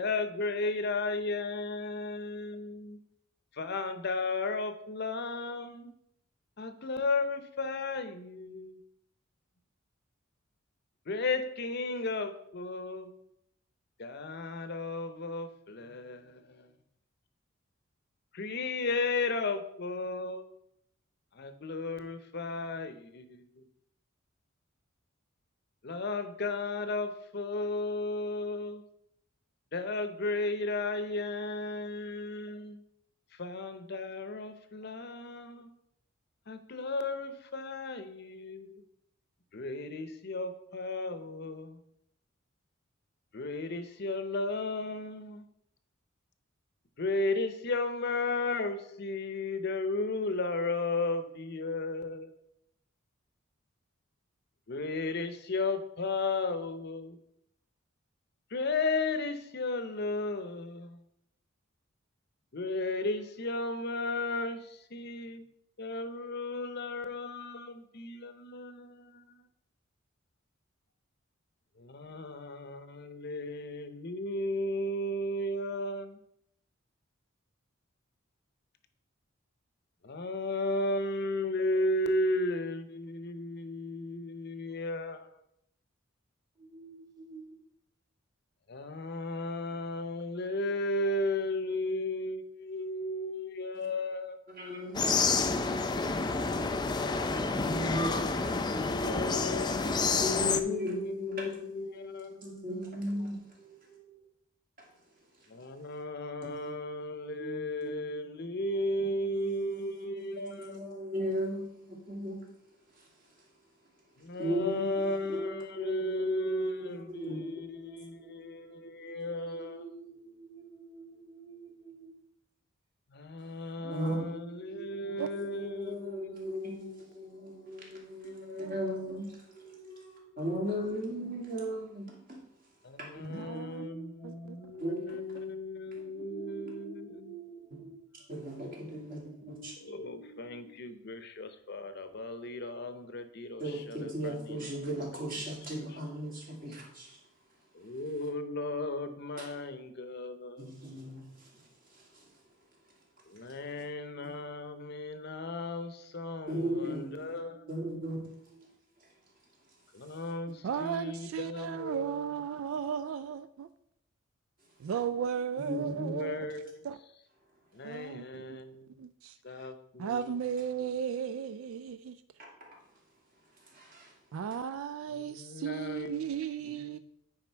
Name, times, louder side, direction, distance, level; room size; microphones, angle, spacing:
voice 1, 0.0-3.0 3.5-5.9 6.6-8.8 11.1-13.2 14.0-16.7 18.3-20.5 21.3-23.7 25.8-28.8 29.7-32.8 33.3-35.7 36.5-38.7 39.5-41.8 43.3-45.5 47.0-52.3 54.7-57.2 58.5-61.0 62.5-65.5 65.8-69.5 71.8-76.2 80.0-85.4 88.7-94.4 97.5-102.9 105.5-110.9 114.2-119.8 123.1-127.0 127.7-128.7 132.8-137.3 139.8-144.7 145.3-145.4 147.7-150.7 153.3-157.6 159.9-162.3 165.9-166.9 167.7-168.9 169.4-170.3 175.1-176.3 176.6-177.0, left 2 dB, 55° left, 0.7 m, -35 dB
voice 2, 86.6-87.6 92.9-93.8 101.3-101.5 101.9-102.4 103.6-104.3 114.9-115.1 117.3-122.1 123.8-125.4 126.1-126.3 126.6-127.5 129.5-130.5 133.3-134.9 136.3-138.0 138.9-140.8 157.1-157.9 158.5-158.7, right 4 dB, 20° right, 1.9 m, -50 dB
voice 3, 94.5-95.1 97.4-98.4 100.2-103.6 104.8-104.9 106.5-106.8 107.4-108.0 109.0-112.4 112.9-113.1 113.4-113.5 114.4-117.5 123.9-124.3 125.1-129.4 130.4-132.4 133.0-133.4 134.8-135.5 138.3-139.2 139.5-139.7 143.6-147.2 150.6-151.6 151.9-152.3 154.2-154.3 156.5-157.2 157.7-158.3 159.0-159.1 165.6-166.3 172.4-172.8 173.6-174.1, equal, 45° right, 2.4 m, -37 dB
sound 1, 94.9-100.6, left 4 dB, 20° left, 0.4 m, -29 dB
voice 4, 133.3-133.9 134.2-134.6 135.1-135.2 135.9-136.2 160.6-163.7 164.8-166.4 166.8-167.0 167.8-168.6 169.0-169.7 170.0-172.2 174.3-177.0, right 8 dB, 80° right, 0.3 m, -35 dB
9.4 x 4.9 x 4.5 m
head